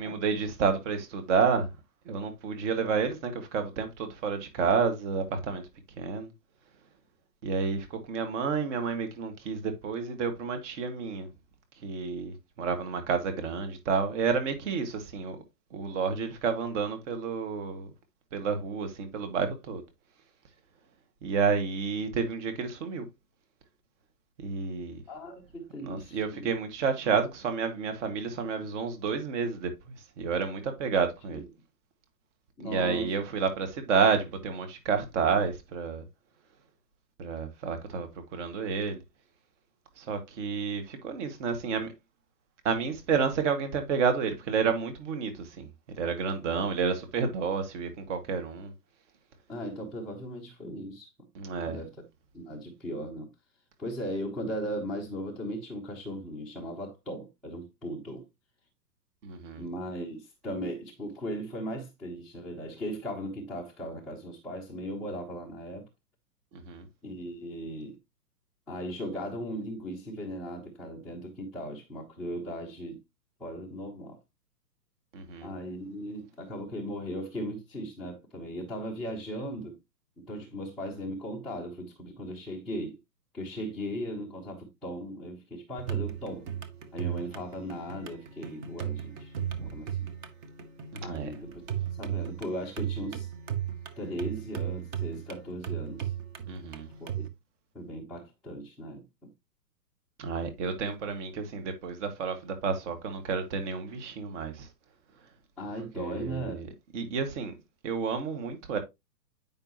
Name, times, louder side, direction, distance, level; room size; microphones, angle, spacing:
voice 1, 0.0-1.7 2.0-5.6 6.0-6.3 7.4-11.3 11.8-15.4 15.7-17.9 18.3-19.8 21.2-23.1 24.4-25.0 25.8-31.4 32.6-36.0 37.2-39.0 40.0-41.9 42.6-45.7 46.0-48.7 51.3-51.8 59.2-59.6 66.5-66.9 75.1-75.5 89.5-89.7 90.9-91.3 96.5-96.9 100.2-104.7 106.0-106.7 106.9-107.5 107.8-108.8, right 5 dB, 45° right, 1.7 m, -30 dB
voice 2, 25.1-26.5 31.3-31.4 32.6-33.1 49.5-51.1 51.6-52.0 52.3-53.3 53.8-58.3 59.5-65.8 67.0-68.0 68.7-73.0 73.4-74.2 75.4-79.8 80.2-83.0 83.3-86.5 86.9-89.3 89.7-90.1 91.0-93.3 94.0-96.1 97.0-97.3 97.7-99.0 105.6-106.6, equal, ahead, 0.5 m, -37 dB
sound 1, 85.8-97.3, right 10 dB, 30° right, 0.9 m, -36 dB
8.9 x 5.4 x 2.9 m
hypercardioid pair, 125°, 50 cm